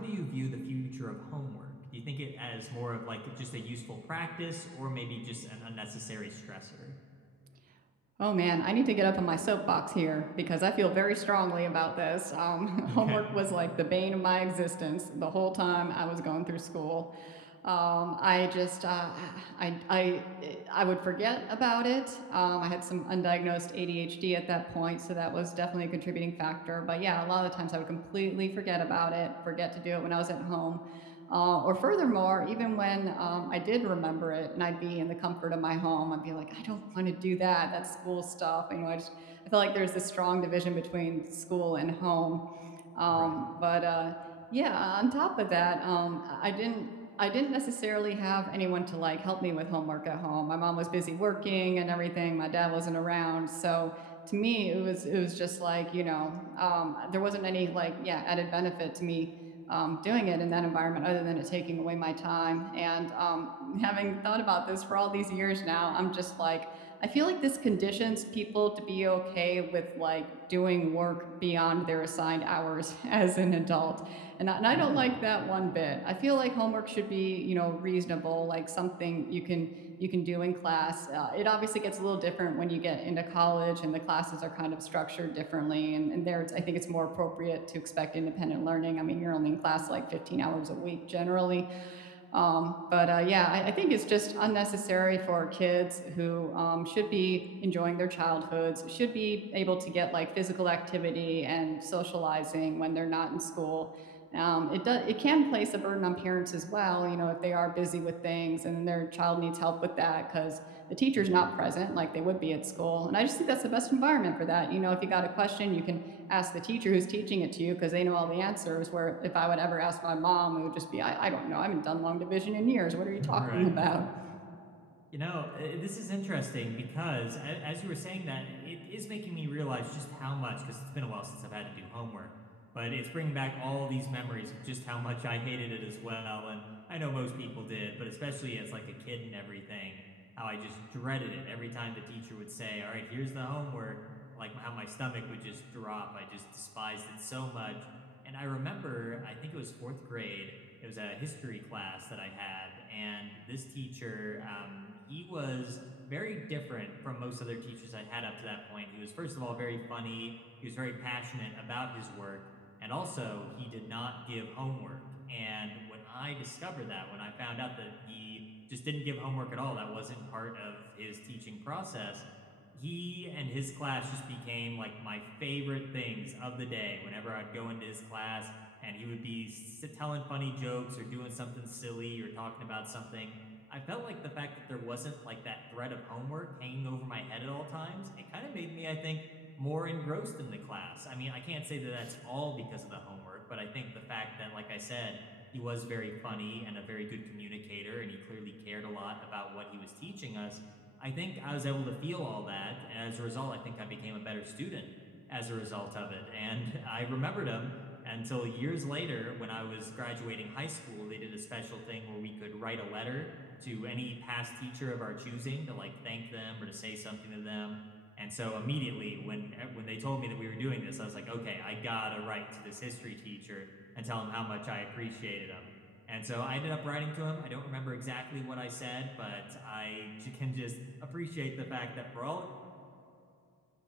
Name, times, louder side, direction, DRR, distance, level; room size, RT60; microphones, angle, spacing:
voice 1, 0.0-7.0 12.9-13.2 43.1-43.4 74.7-75.1 111.2-111.4 123.1-123.7 125.1-132.3 132.7-136.6 136.9-140.0 140.4-144.0 144.3-147.8 148.2-150.5 150.8-155.8 156.1-160.3 160.6-162.4 162.8-165.0 165.3-168.4 168.7-172.2 172.7-178.5 178.8-183.4 183.7-189.2 189.6-195.2 195.5-200.6 201.0-204.9 205.3-207.8 208.0-213.3 213.6-217.8 218.2-223.7 223.9-225.7 226.1-230.7 231.0-232.4, equal, 5° right, 2 dB, 0.8 m, -40 dB
voice 2, 8.2-42.4 43.0-44.1 44.5-46.9 47.2-53.9 54.3-59.3 59.7-71.2 71.4-79.7 80.0-104.1 104.3-110.5 111.0-116.0 116.3-124.1, right 6 dB, 25° right, 8 dB, 0.4 m, -31 dB
29.0 x 9.7 x 2.9 m, 2.5 s
wide cardioid pair, 145°, 36 cm